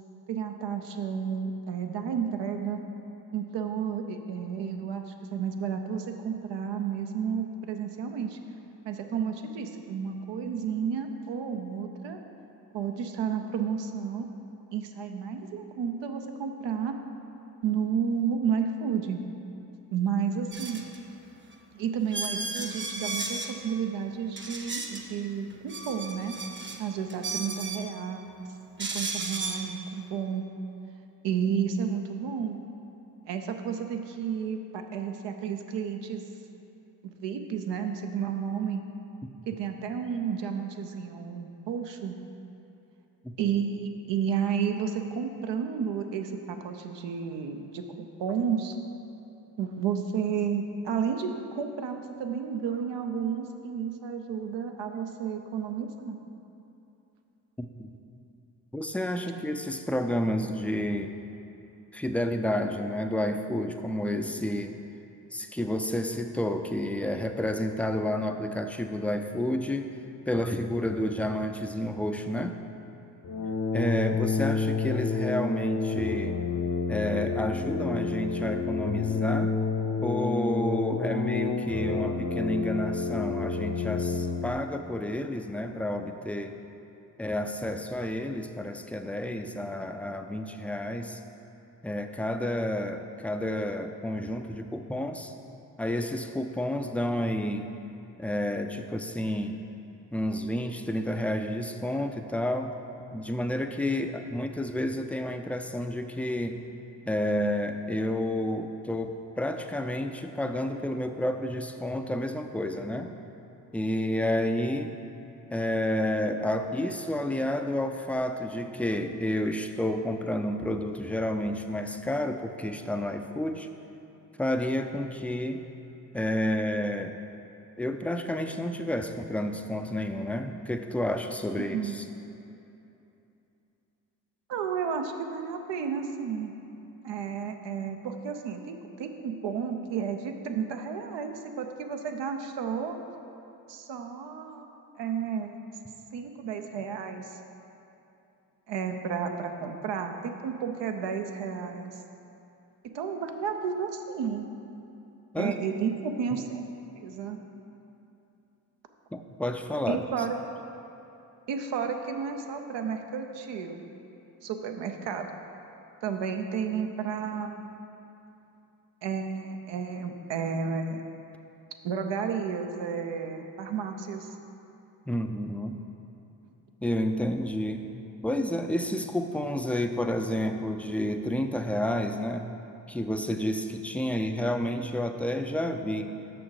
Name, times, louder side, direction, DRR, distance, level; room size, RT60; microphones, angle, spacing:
voice 1, 0.3-2.8 3.3-8.4 8.8-12.2 12.7-14.3 14.7-16.9 17.6-19.2 19.9-20.9 21.7-26.4 26.8-28.4 28.8-30.5 31.2-32.6 33.3-36.2 37.0-38.8 39.5-42.2 43.4-48.8 49.6-56.2 131.7-132.0 134.5-136.5 137.0-143.0 143.7-144.7 145.0-145.6 146.1-147.4 148.7-152.0 152.9-154.5 155.4-156.6 156.9-157.4 159.9-160.4 161.5-163.9 164.4-165.3 166.0-167.8 169.0-171.0 171.8-174.4, right 7 dB, 70° right, 5 dB, 0.7 m, -32 dB
sound 1, 20.5-21.0 21.5-21.6 22.1-23.5 24.4-25.0 25.5-26.8 27.1-27.9 28.8-29.7, right 3 dB, 25° right, 0.8 m, -34 dB
voice 2, 57.6-57.9 58.7-61.1 61.9-64.7 65.3-69.9 70.3-72.6 73.7-76.4 76.9-79.5 80.0-86.5 87.2-91.2 91.8-95.3 95.8-97.7 98.2-99.6 100.1-102.7 103.1-106.6 107.1-113.1 113.7-114.9 115.5-123.7 124.4-125.6 126.1-127.2 127.8-132.0 155.3-155.5 159.1-160.0 175.1-175.8 176.8-177.9 178.2-182.5 182.9-186.2, left 1 dB, 5° left, 6 dB, 0.4 m, -30 dB
sound 2, 73.2-84.5, left 4 dB, 40° left, 0.7 m, -29 dB
6.2 x 6.1 x 4.8 m, 2.9 s
hypercardioid pair, 40°, 45 cm